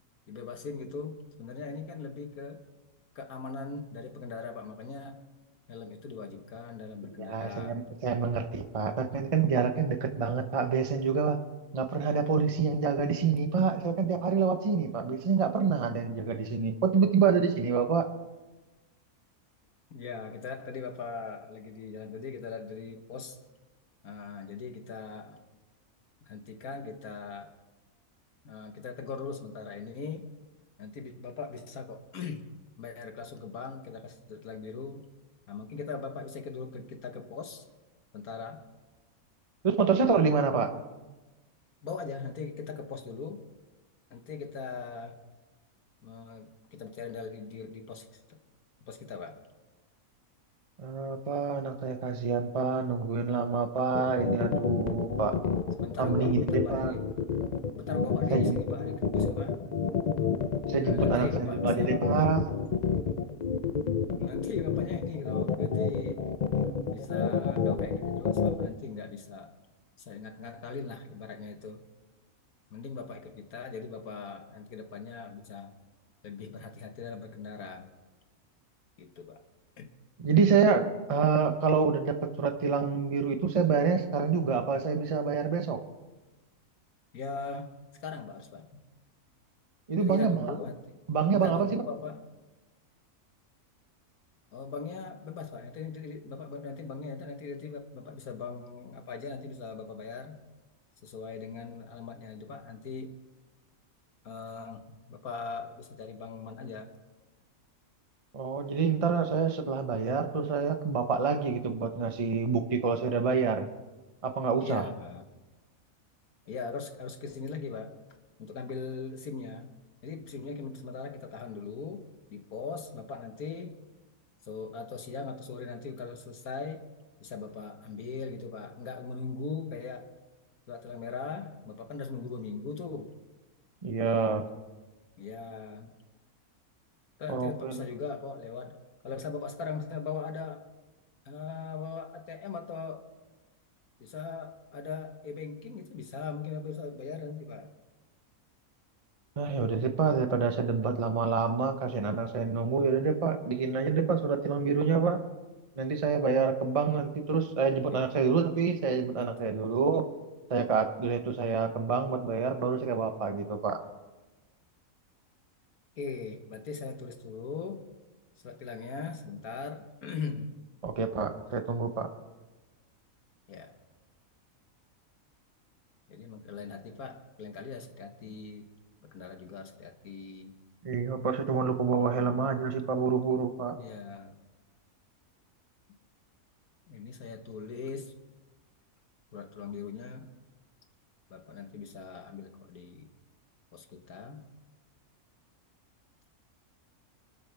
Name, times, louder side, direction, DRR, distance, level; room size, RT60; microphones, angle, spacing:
voice 1, 0.3-2.6 3.2-5.2 5.7-7.8 19.9-23.4 24.0-25.4 26.3-27.5 28.4-30.3 30.8-32.5 32.8-35.1 35.5-37.7 38.1-38.6 41.8-43.4 44.1-45.2 46.0-48.4 48.8-49.4 55.8-57.0 57.7-59.6 60.8-62.0 64.2-66.2 66.9-69.5 70.0-71.8 72.7-75.8 76.2-77.9 79.0-79.4 79.8-79.9 87.1-87.8 88.0-88.8 90.0-90.7 91.4-92.2 94.5-100.4 101.0-103.1 104.2-104.8 105.1-106.9 114.6-115.3 116.5-117.9 118.4-119.7 120.0-123.8 124.4-126.9 127.2-130.1 130.7-133.1 135.2-135.9 137.2-138.8 139.0-140.6 141.3-143.0 144.0-147.7 157.9-158.1 159.2-159.5 166.0-167.9 168.4-170.5 173.5-173.7 176.1-178.7 179.0-180.6 181.9-182.5 183.7-184.4 186.9-188.1 189.3-190.3 191.3-193.1 193.7-194.4, left 5 dB, 85° left, 6 dB, 1.7 m, -40 dB
voice 2, 7.2-11.4 11.7-18.1 39.6-40.7 50.8-55.3 56.0-56.9 58.3-58.6 60.7-62.5 80.2-85.8 89.9-90.5 91.1-91.8 108.3-113.7 114.2-114.8 133.8-134.5 137.3-137.8 149.4-155.2 155.8-160.0 160.5-163.8 170.8-172.1 180.8-183.7, right 5 dB, 30° right, 7 dB, 0.9 m, -27 dB
sound 1, 53.9-68.7, left 6 dB, 50° left, 0.5 m, -28 dB
26.0 x 12.5 x 3.4 m, 1.1 s
omnidirectional pair, 1.5 m